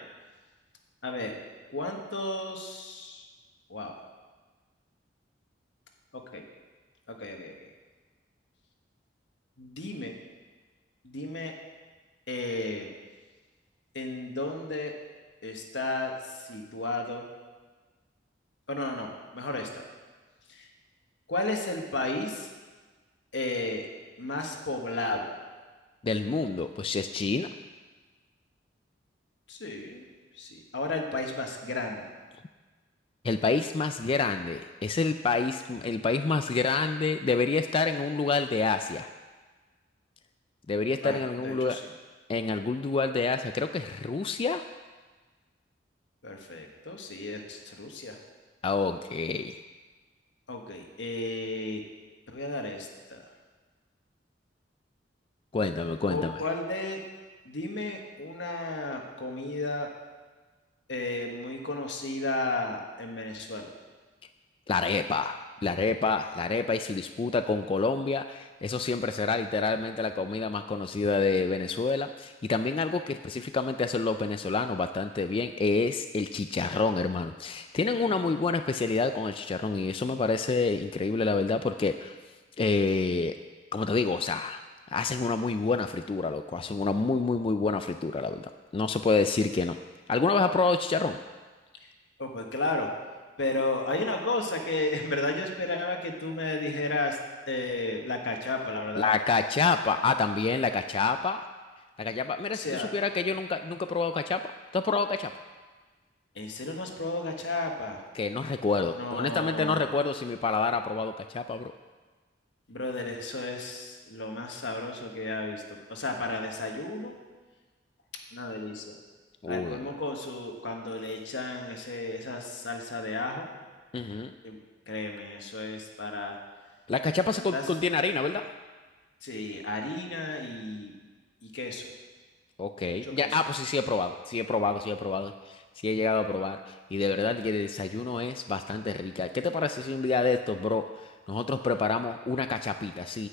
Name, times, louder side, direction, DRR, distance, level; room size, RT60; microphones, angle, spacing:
voice 1, 1.0-1.4 1.7-3.2 3.7-3.9 6.1-6.4 7.1-7.5 9.6-10.1 11.0-11.5 12.3-12.9 13.9-14.9 15.4-17.2 18.7-19.7 20.5-20.7 21.3-22.5 23.3-23.8 24.2-25.3 29.5-30.0 30.3-32.0 41.0-41.8 46.2-48.2 50.5-51.8 52.3-53.2 56.1-57.0 57.4-59.9 60.9-63.7 78.1-78.3 92.2-92.9 93.4-97.2 97.5-99.1 102.5-102.9 106.3-108.0 108.9-109.9 112.7-117.1 118.3-118.9 119.5-123.5 124.4-124.6 124.9-126.4 127.4-127.7 129.2-131.0 131.4-131.9 133.0-133.3, left 2 dB, 85° left, 3 dB, 1.4 m, -33 dB
voice 2, 26.0-27.5 33.2-39.1 40.7-41.8 42.3-44.6 48.6-49.5 55.5-56.4 64.7-82.2 82.6-83.3 83.7-84.6 84.9-88.5 88.7-89.8 90.1-91.2 99.0-101.4 102.0-104.4 104.7-105.3 108.1-111.7 119.4-119.9 123.9-124.3 126.9-128.4 132.6-143.3, left 4 dB, 30° left, 9 dB, 0.3 m, -28 dB
9.7 x 5.7 x 8.2 m, 1.3 s
head